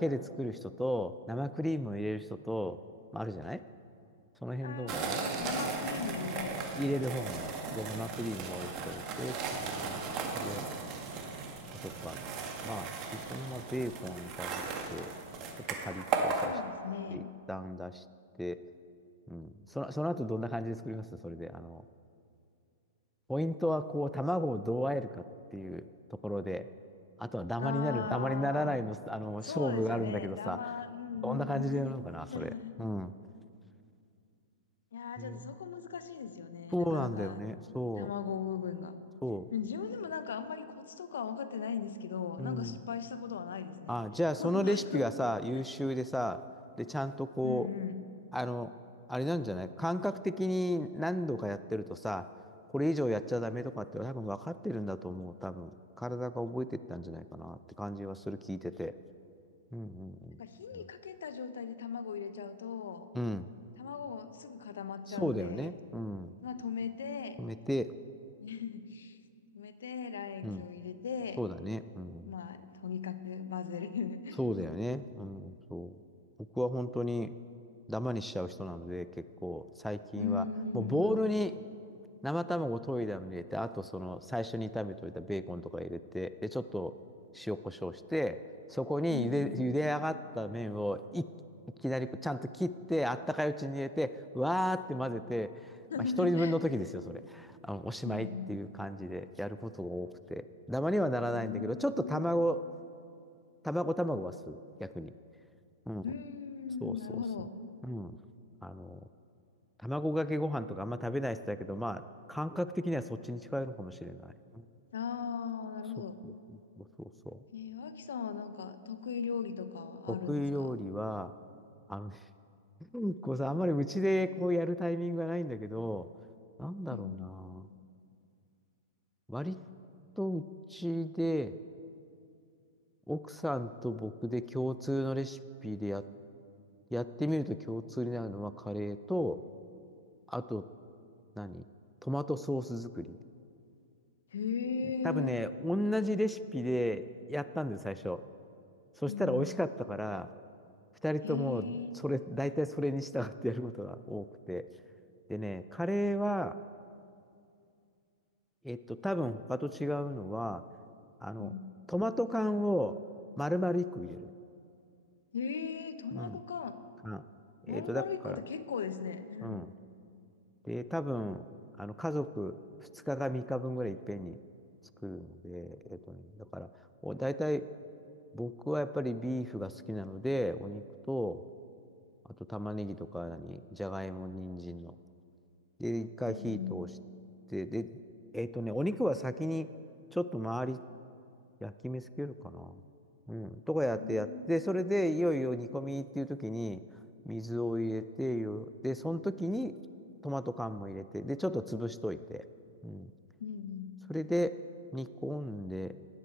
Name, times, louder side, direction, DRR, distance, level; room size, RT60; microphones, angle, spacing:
voice 1, 0.0-2.8 3.1-3.6 4.4-5.2 6.8-10.0 10.4-10.6 11.7-12.2 12.6-15.1 15.8-16.6 17.1-18.0 18.4-18.6 19.3-21.8 23.3-25.2 25.5-26.7 27.2-30.6 31.2-32.5 32.8-33.1 35.2-35.5 36.7-38.1 39.2-39.5 42.4-42.7 43.9-46.4 46.8-47.7 48.3-48.7 49.1-52.3 52.7-55.7 56.0-58.9 59.7-60.4 60.7-60.8 63.1-63.5 65.1-66.3 67.4-67.9 70.4-70.6 71.4-72.3 74.4-76.0 76.6-77.3 77.9-80.4 80.7-81.5 82.2-86.9 87.3-88.4 88.7-91.3 91.8-95.8 96.2-102.7 103.6-105.1 105.9-106.0 106.8-107.0 107.8-108.2 108.6-109.0 109.8-112.0 112.3-114.6 116.8-117.4 120.1-121.3 121.9-122.2 122.9-126.1 126.6-127.7 129.3-129.6 130.2-130.4 130.7-131.5 133.1-136.1 136.9-139.4 140.3-140.6 141.4-141.6 142.0-143.2 145.0-148.2 149.0-150.3 151.0-151.7 152.0-154.7 155.3-156.6 158.6-160.6 161.2-161.5 161.9-163.0 163.4-164.3 166.1-166.4 167.0-167.2 167.7-168.4 169.4-169.7 170.6-171.4 171.8-172.6 173.1-174.4 175.0-176.7 177.0-177.7 178.3-181.4 182.5-185.0 185.8-186.9 187.5-187.9 188.3-189.7 190.1-190.8 191.6-192.8 193.3-196.8 197.2-199.8 200.2-202.4 202.8-203.1 204.1-204.6 204.9-205.9, equal, ahead, 12 dB, 0.4 m, -34 dB
voice 2, 4.6-7.0 16.4-17.3 27.6-28.8 29.5-32.8 34.9-39.0 39.5-44.1 44.4-45.0 45.5-45.6 47.4-48.0 60.4-63.1 63.8-65.7 66.4-67.4 68.4-69.2 69.5-71.4 72.3-74.7 80.1-81.2 89.1-89.6 95.9-96.5 98.0-98.5 101.3-102.3 106.0-107.5 114.9-116.2 117.5-120.7 126.9-127.3 144.3-145.3 149.1-149.5 151.2-151.9 161.4-161.7 165.3-166.8 167.7-169.6 186.3-186.8 194.0-194.6 203.4-203.9, left 6 dB, 75° left, 12 dB, 0.8 m, -38 dB
sound 1, 4.9-16.5, right 4 dB, 35° right, 1.9 m, -37 dB
16.0 x 11.0 x 4.6 m, 2.4 s
hypercardioid pair, 120°, 0 cm